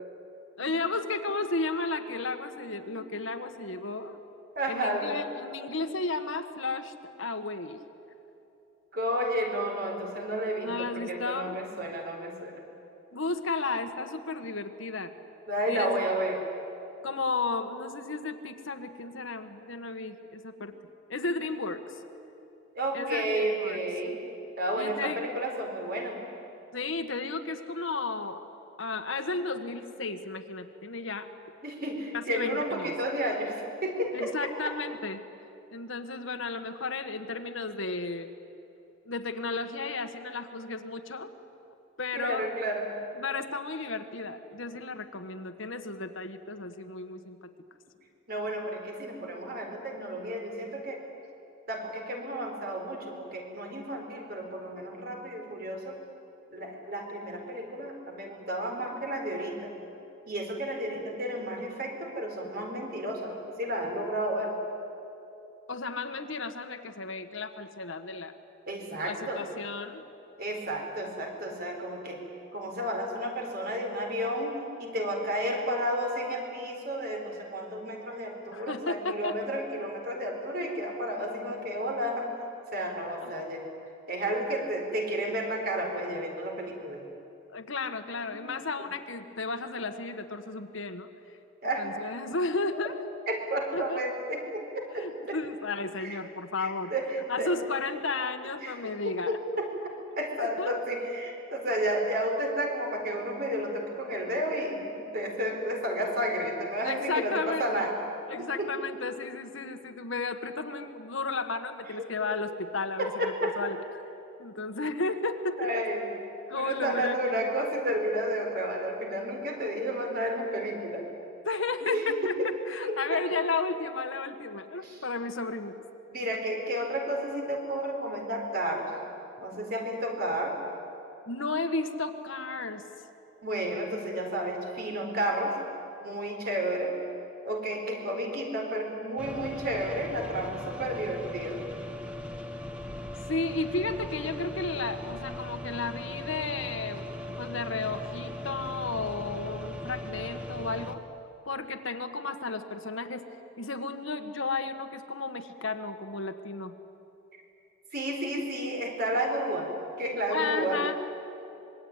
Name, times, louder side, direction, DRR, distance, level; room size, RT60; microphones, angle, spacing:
voice 1, 0.6-4.2 4.7-7.8 10.6-11.6 13.1-15.1 15.7-16.0 17.0-20.8 21.1-22.0 22.9-23.8 24.7-25.2 26.7-28.4 28.8-31.3 32.1-32.9 34.1-35.2 35.7-38.3 39.1-41.3 42.0-42.5 43.1-47.4 65.7-68.3 69.0-70.0 78.5-79.4 83.2-83.3 87.5-91.1 91.8-93.1 93.7-94.0 95.0-96.9 97.3-99.4 100.4-100.7 106.8-107.9 108.3-113.8 114.4-115.8 116.5-117.5 121.4-125.8 131.3-132.8 143.3-147.1 147.4-151.0 151.4-153.2 153.6-156.7 160.3-161.0, left 3 dB, 75° left, 7 dB, 1.5 m, -33 dB
voice 2, 4.5-5.2 8.9-12.6 15.5-16.4 22.7-24.2 24.6-26.2 31.6-34.3 42.1-42.9 48.3-51.0 51.7-56.0 56.5-59.7 60.3-64.5 68.7-69.4 70.4-72.2 72.5-82.3 82.7-83.7 84.1-87.0 88.3-88.5 91.6-91.9 93.3-95.4 96.0-96.2 96.6-97.6 98.6-107.9 108.4-108.7 112.0-112.4 113.0-113.7 115.6-116.1 116.5-121.0 121.8-122.5 122.8-123.2 124.8-125.0 126.1-128.9 129.4-130.6 133.4-135.6 136.0-137.0 137.4-141.6 157.9-159.7 160.0-161.0, right 1 dB, 45° right, 2 dB, 4.6 m, -32 dB
sound 1, 139.2-151.0, left 1 dB, 5° right, 1.1 m, -39 dB
25.5 x 22.0 x 9.8 m, 2.8 s
head